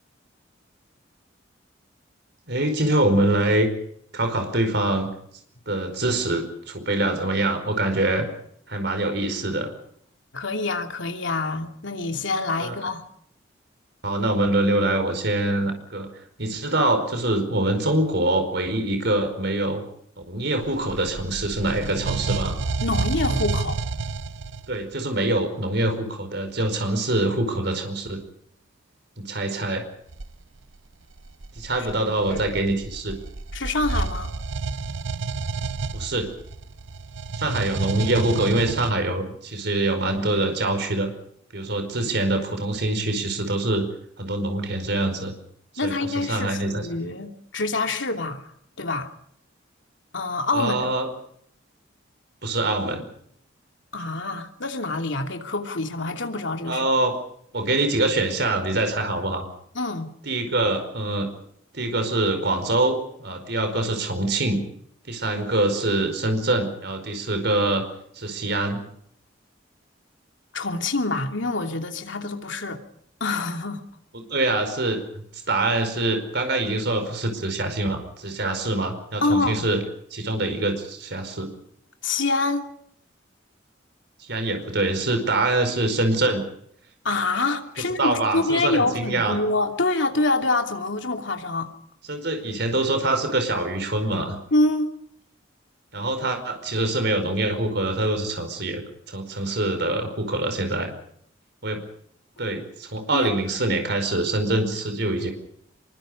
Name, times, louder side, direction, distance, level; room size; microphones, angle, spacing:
voice 1, 2.5-3.7 4.1-5.1 5.7-8.3 8.7-9.7 12.6-12.8 14.0-16.1 16.4-19.8 20.3-22.6 24.7-28.2 29.2-29.8 31.5-33.1 35.9-36.3 37.3-41.1 41.5-43.9 44.2-45.3 45.8-46.9 50.5-51.1 52.4-53.1 56.7-57.1 57.5-59.5 60.2-61.3 61.7-64.6 65.1-67.8 68.1-68.8 74.1-79.8 80.1-81.5 84.3-86.4 88.0-89.4 92.1-94.4 95.9-98.8 99.1-100.9 101.6-101.8 102.4-105.3, right 2 dB, 60° right, 5.0 m, -24 dB
voice 2, 10.3-13.0 22.8-23.8 31.8-31.9 32.3-32.4 33.5-34.3 45.8-48.5 48.8-49.1 50.1-50.9 53.9-56.9 59.7-60.1 70.5-72.8 73.2-73.8 79.2-79.7 82.0-82.7 87.0-91.7 94.5-94.9 103.1-103.3 103.7-103.8, left 2 dB, 70° left, 2.9 m, -26 dB
ovni respiratorio, 20.6-24.8 30.1-30.3 31.1-38.9, right 3 dB, 75° right, 0.8 m, -30 dB
26.0 x 23.5 x 5.2 m
head